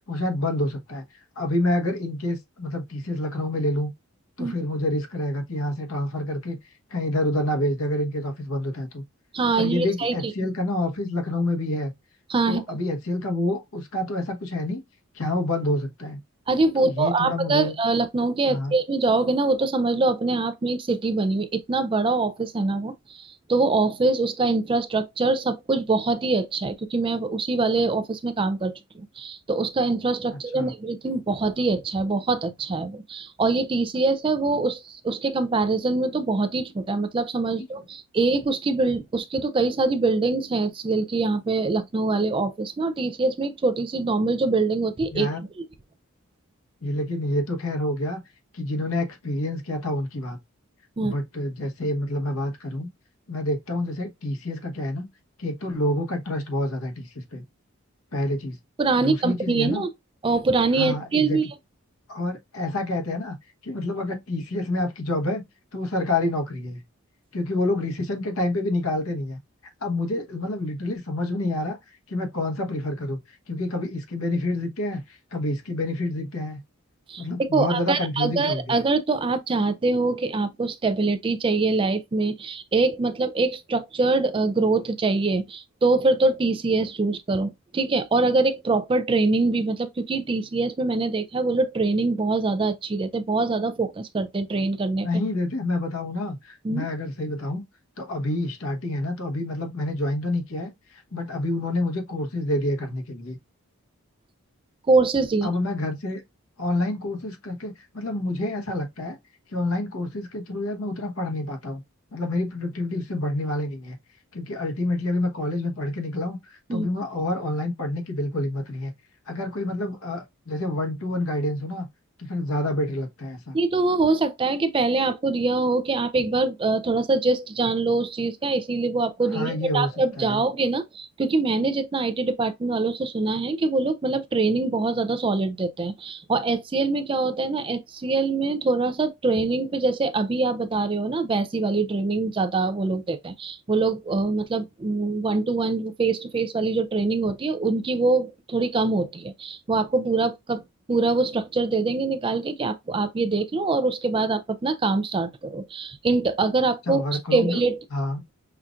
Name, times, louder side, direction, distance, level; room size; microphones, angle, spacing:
voice 1, 0.1-1.0 1.4-3.9 4.4-9.0 9.5-11.9 12.4-14.8 15.1-16.2 16.7-17.7 18.5-18.8 30.3-30.7 37.6-37.7 45.1-45.4 46.8-48.2 48.5-50.4 51.0-52.9 53.3-55.1 55.4-57.4 58.1-58.6 59.0-59.8 60.8-61.4 62.1-63.4 63.6-65.4 65.7-66.8 67.3-69.4 69.8-71.8 72.1-76.6 77.2-78.8 95.0-97.6 98.0-103.4 105.4-106.2 106.6-109.2 109.5-111.8 112.1-114.0 114.3-118.9 119.3-121.9 122.2-123.6 129.3-129.9 130.2-130.4 156.9-157.6 157.9-158.2, left 1 dB, 75° left, 1.1 m, -28 dB
voice 2, 9.3-10.3 12.3-12.8 16.5-45.3 51.0-51.1 58.8-59.9 60.2-61.5 77.1-95.1 96.6-96.8 104.9-105.5 116.7-116.9 123.5-150.6 150.9-157.8, right 3 dB, 25° right, 0.3 m, -24 dB
5.6 x 2.4 x 2.4 m
head